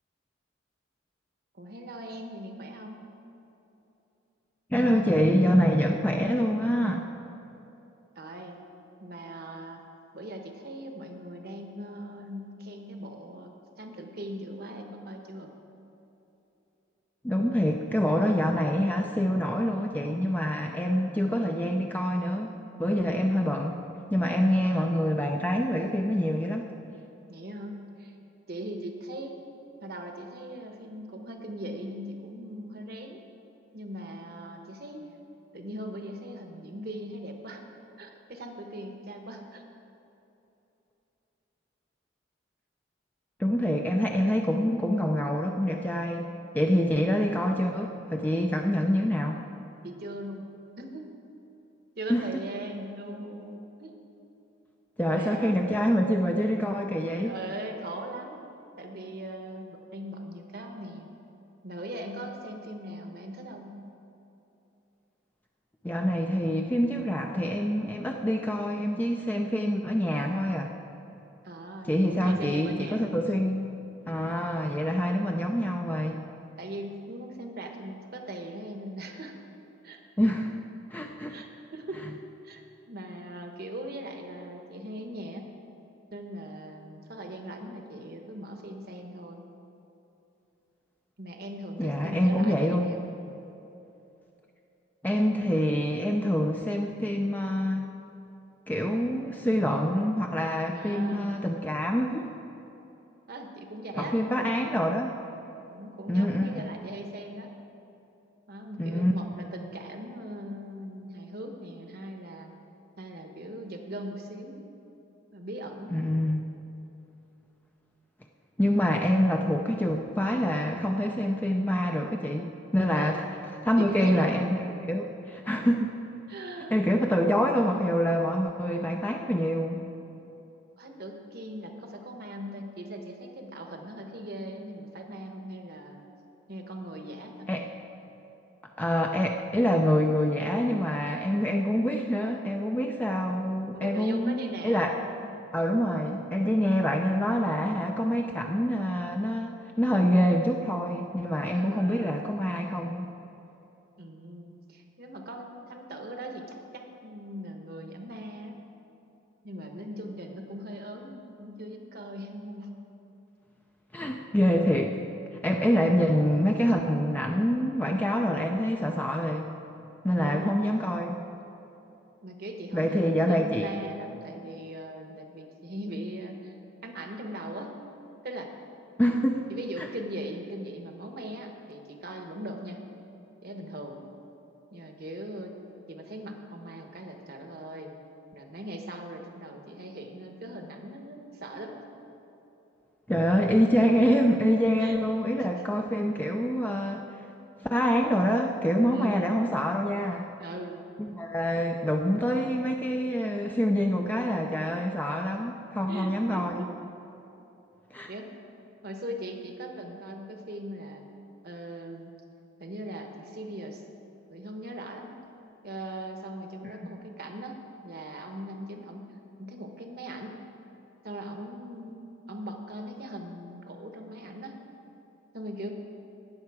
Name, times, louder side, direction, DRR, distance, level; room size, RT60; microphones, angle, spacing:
voice 1, 1.5-3.1 8.2-8.6 9.0-9.8 10.1-15.5 23.2-23.4 24.5-25.0 27.3-28.1 28.5-29.4 29.8-33.2 33.7-35.1 35.5-37.6 38.0-39.6 49.8-50.5 50.8-51.1 52.0-54.0 55.0-55.6 57.2-58.5 58.8-61.1 61.6-63.8 71.4-73.2 76.6-79.4 79.8-80.0 81.3-82.1 82.4-85.5 86.1-89.4 91.2-93.1 100.7-101.3 103.3-104.5 105.7-107.5 108.5-112.5 113.0-114.6 115.3-116.0 119.0-119.1 122.9-123.2 123.8-124.4 126.3-126.8 130.8-136.0 136.5-137.5 143.7-145.2 151.5-152.3 154.0-158.6 159.4-162.7 170.2-170.6 172.2-176.5 176.8-177.8 178.2-178.5 179.5-182.8 183.4-184.0 184.7-185.6 185.9-187.9 188.3-191.8 194.8-195.0 198.9-199.4 200.4-200.8 205.9-206.7 208.1-208.3 208.8-211.0 211.4-212.1 212.6-213.8 214.3-215.2 215.6-217.6 217.8-219.1 219.4-220.4 221.0-224.6 225.3-225.7, right 1 dB, 50° right, 4 dB, 1.1 m, -40 dB
voice 2, 4.7-7.0 17.2-22.5 22.8-23.8 24.1-26.7 43.4-46.3 46.5-49.4 52.1-52.3 55.0-57.3 65.8-70.7 71.9-73.7 74.1-76.2 80.2-80.6 80.9-81.4 91.8-92.9 95.0-97.8 98.7-102.3 104.0-105.2 106.1-106.6 108.8-109.1 115.9-116.4 118.6-123.2 123.6-126.0 126.7-129.9 137.5-137.6 138.8-144.9 145.5-153.1 163.9-164.9 165.4-169.5 170.0-171.2 172.7-173.7 179.0-179.5 179.8-179.9 193.1-197.0 197.7-200.3 201.0-206.7 207.9-208.1 216.6-216.9, equal, 10° left, 2 dB, 0.5 m, -26 dB
18.0 x 6.7 x 4.8 m, 2.9 s
head